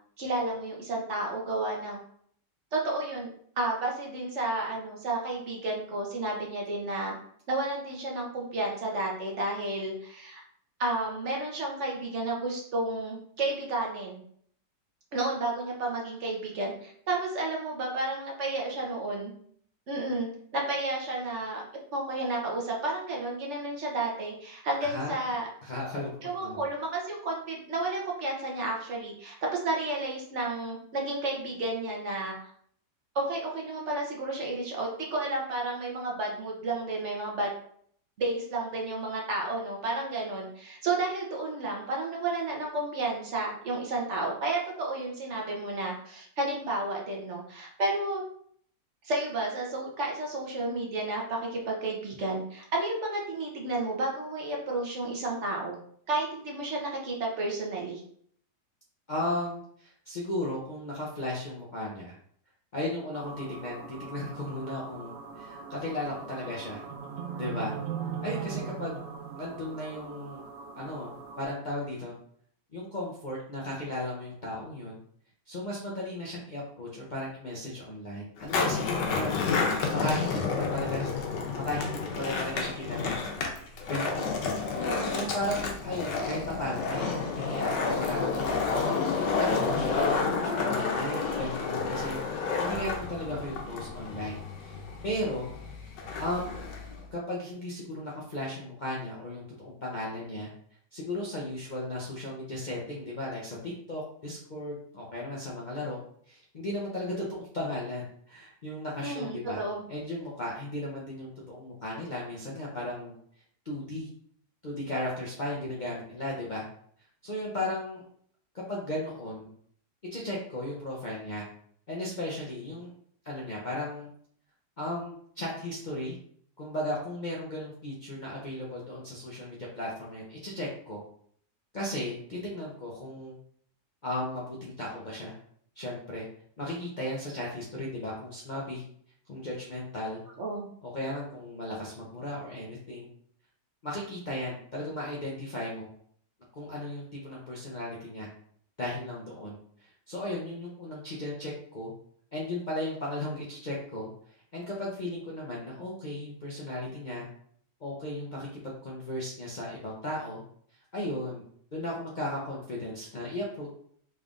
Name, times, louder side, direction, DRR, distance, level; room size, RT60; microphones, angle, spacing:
voice 1, 0.2-2.0 2.7-3.3 3.6-7.1 7.5-10.4 10.8-14.2 15.1-19.3 19.9-21.6 21.9-25.5 26.2-32.4 33.1-37.5 38.2-48.2 49.0-55.8 56.1-58.0 84.8-85.3 109.0-109.8 140.4-140.7, right 2 dB, 50° right, -1 dB, 1.1 m, -31 dB
voice 2, 24.8-25.1 25.6-26.1 26.4-26.6 59.1-62.1 62.7-66.8 67.4-67.7 68.2-68.9 69.3-70.4 70.7-72.1 72.7-75.0 75.5-79.4 79.9-81.1 81.6-83.2 83.9-84.4 85.1-94.8 95.0-95.5 96.2-96.6 97.1-100.5 100.9-106.0 106.3-109.6 109.9-113.1 113.7-114.1 114.6-116.6 117.2-118.0 118.5-119.5 120.1-121.5 121.9-122.9 123.2-124.1 124.8-126.1 126.6-131.0 131.7-133.4 134.0-135.3 135.8-136.3 136.6-138.8 139.3-140.2 140.8-143.1 143.8-145.9 146.5-148.3 148.8-151.9 152.3-154.1 154.5-157.3 157.8-160.4 160.9-161.4 161.7-163.7, left 1 dB, 65° left, -5 dB, 0.4 m, -35 dB
sound 1, 63.1-71.4, right 6 dB, 75° right, 0.7 m, -40 dB
Skateboard, 78.4-97.0, left 4 dB, 85° left, 1.4 m, -30 dB
4.0 x 3.5 x 2.5 m, 0.62 s
omnidirectional pair, 1.8 m